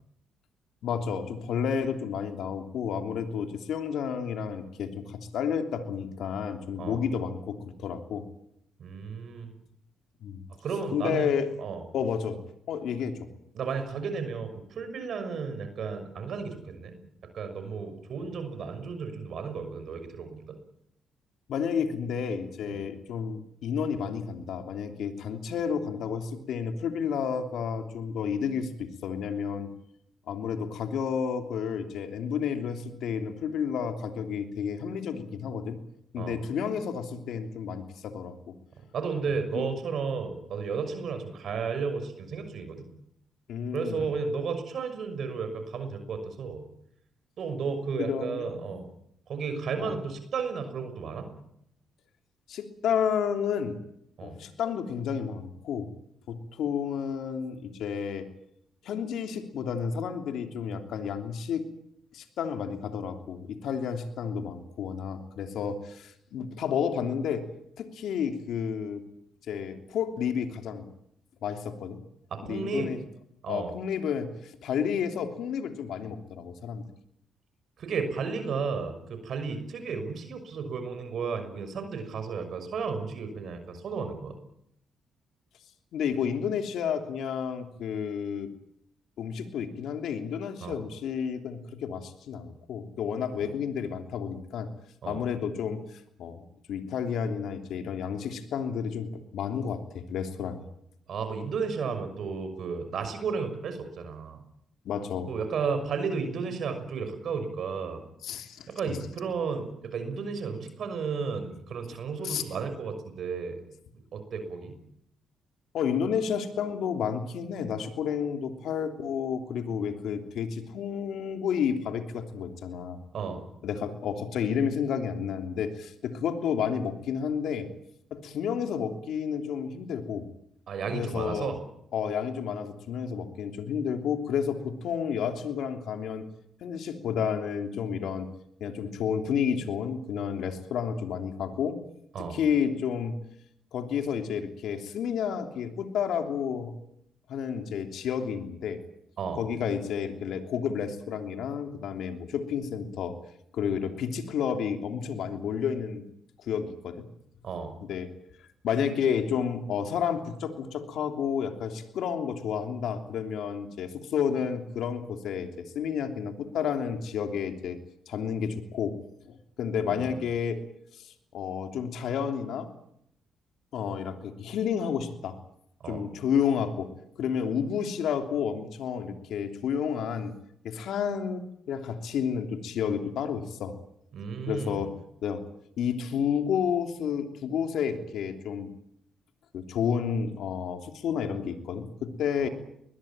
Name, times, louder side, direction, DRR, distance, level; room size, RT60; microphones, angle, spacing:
voice 1, 0.8-8.2 10.2-10.4 10.9-11.5 11.9-13.3 21.5-29.7 30.3-35.8 36.1-38.6 39.5-39.7 43.5-44.0 48.0-48.8 49.8-50.0 52.5-53.8 54.2-55.9 56.3-58.3 58.8-61.7 62.1-67.5 67.8-69.0 69.5-70.9 71.4-72.0 72.4-73.0 73.5-76.8 85.9-88.5 89.2-94.7 95.0-100.6 104.8-105.3 108.2-109.0 112.2-112.4 115.7-123.0 123.6-127.7 128.1-130.3 130.9-131.5 131.9-136.3 136.6-138.3 138.6-141.8 142.3-143.1 143.7-146.7 147.3-148.8 149.3-153.2 153.5-156.0 156.4-157.1 157.9-158.1 158.6-167.8 168.1-170.6 170.9-172.7 173.7-175.4 175.8-176.9 177.2-180.4 180.6-183.8 184.5-185.5 185.8-188.7 189.5-192.5, left 7 dB, 75° left, 6 dB, 3.1 m, -31 dB
voice 2, 8.8-9.5 10.6-11.3 11.6-11.8 13.5-17.0 17.3-20.6 22.7-22.8 36.2-36.4 38.9-42.9 43.7-46.6 47.4-48.9 49.3-51.3 54.2-54.4 72.3-72.9 73.4-73.7 77.8-84.3 90.6-90.8 95.0-95.2 101.1-104.4 105.3-108.0 108.7-113.6 114.1-114.8 123.1-123.4 130.7-131.6 142.1-142.4 149.2-149.4 157.4-157.7 169.9-170.1 175.8-176.0 184.1-184.9 192.4-192.5, right 5 dB, 60° right, 8 dB, 6.2 m, -33 dB
21.5 x 21.0 x 9.0 m, 0.75 s
cardioid pair, 90°, 0 cm